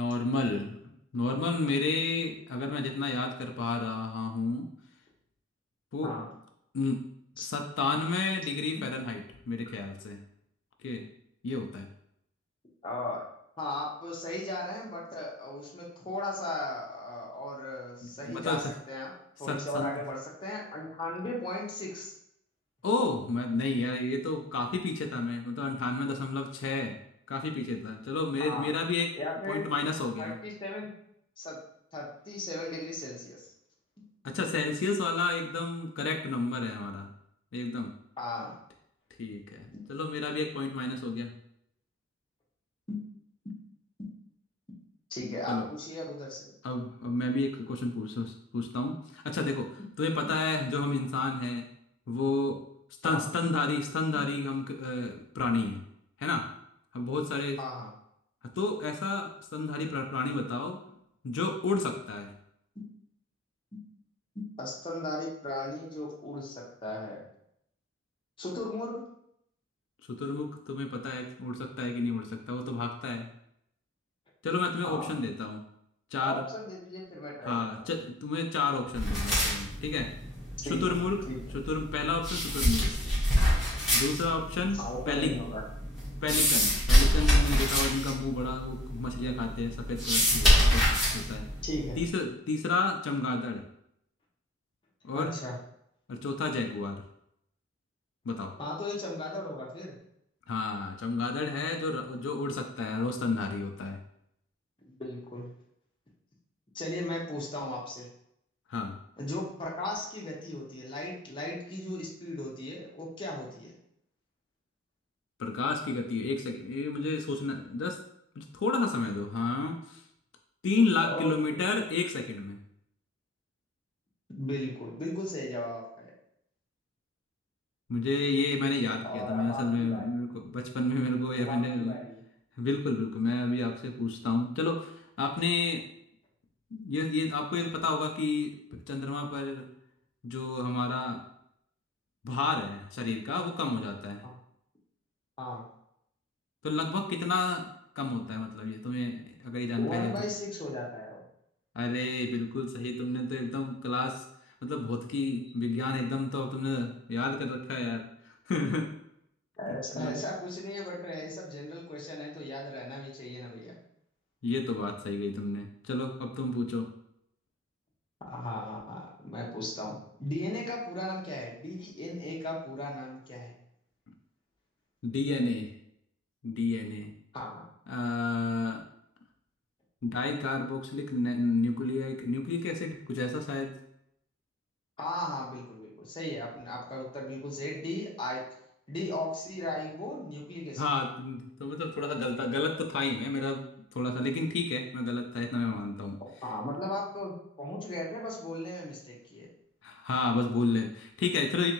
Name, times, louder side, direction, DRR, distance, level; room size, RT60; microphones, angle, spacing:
voice 1, 0.0-4.7 5.9-6.1 6.7-7.0 7.4-10.2 10.8-11.1 11.4-11.9 18.2-18.6 19.5-19.9 22.8-27.0 27.3-29.2 29.5-30.4 34.2-37.1 37.5-37.9 39.2-41.3 45.5-45.7 46.6-51.7 52.1-52.6 53.0-55.8 56.2-56.5 56.9-57.6 58.4-60.8 61.2-62.3 70.1-73.3 74.4-75.6 76.1-76.4 77.4-80.1 80.7-81.2 81.7-82.9 83.9-84.8 85.1-85.4 86.2-91.5 92.0-93.6 95.0-95.4 96.1-97.0 98.3-98.5 100.5-104.0 108.7-109.0 115.4-118.0 118.4-120.0 120.6-122.6 127.9-132.0 132.6-135.9 136.7-138.6 138.9-139.7 140.2-141.2 142.2-144.2 146.6-147.7 148.0-150.1 151.8-154.2 154.6-158.1 158.5-158.8 159.7-160.1 164.4-166.9 175.0-175.7 176.4-177.1 177.9-178.8 180.0-183.7 190.8-193.7 194.0-196.2 199.8-201.7, left 3 dB, 80° left, 4 dB, 0.4 m, -31 dB
voice 2, 12.8-13.2 13.6-19.1 19.4-22.1 28.4-28.7 29.2-29.7 30.2-30.9 31.4-31.6 31.9-33.5 38.2-38.6 39.7-39.8 42.9-43.0 45.1-46.5 53.0-53.2 57.6-57.9 64.3-67.3 68.4-69.0 74.8-75.1 76.3-77.9 80.6-80.9 81.3-81.4 84.8-85.6 91.6-92.0 95.2-95.6 98.6-100.0 104.9-105.5 106.7-108.1 109.2-113.8 121.1-121.6 124.3-126.1 129.0-130.2 131.4-132.2 144.2-144.3 145.4-145.6 149.8-151.2 159.6-163.8 168.3-173.5 177.3-177.6 185.0-188.4 188.9-190.8 196.4-199.5, left 1 dB, 25° left, -3 dB, 0.8 m, -37 dB
sound 1, 78.9-92.1, equal, ahead, 1.5 m, -27 dB
3.6 x 3.4 x 3.0 m, 0.74 s
head